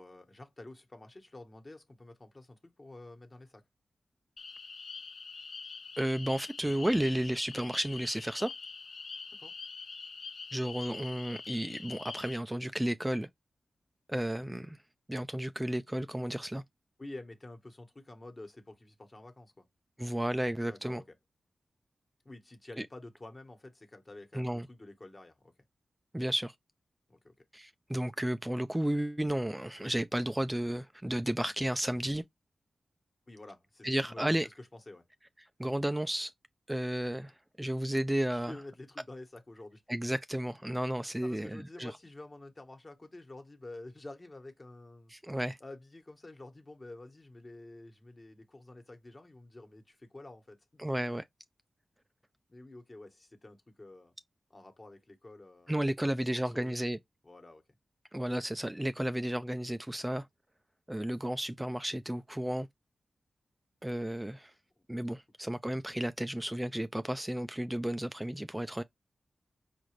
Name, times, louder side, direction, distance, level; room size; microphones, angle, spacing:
voice 1, 0.0-3.6 9.4-9.5 17.0-19.6 20.6-21.2 22.2-25.5 27.1-27.3 33.3-35.0 38.3-39.8 41.2-45.1 45.6-51.2 52.5-54.2 54.5-56.9 57.2-57.6, left 2 dB, 35° left, 1.2 m, -49 dB
sound 1, 4.4-12.4, left 4 dB, 75° left, 0.4 m, -45 dB
voice 2, 6.0-8.5 10.5-13.3 14.1-14.8 15.1-16.6 20.0-21.0 22.8-22.9 24.3-24.7 26.1-26.5 27.5-32.2 33.8-34.5 35.6-36.3 36.7-38.5 39.9-41.9 45.1-45.6 50.8-51.2 55.7-57.0 58.1-60.3 60.9-62.7 63.8-64.5 64.9-68.8, right 1 dB, 10° right, 0.3 m, -33 dB
4.8 x 2.5 x 3.2 m
cardioid pair, 50°, 0 cm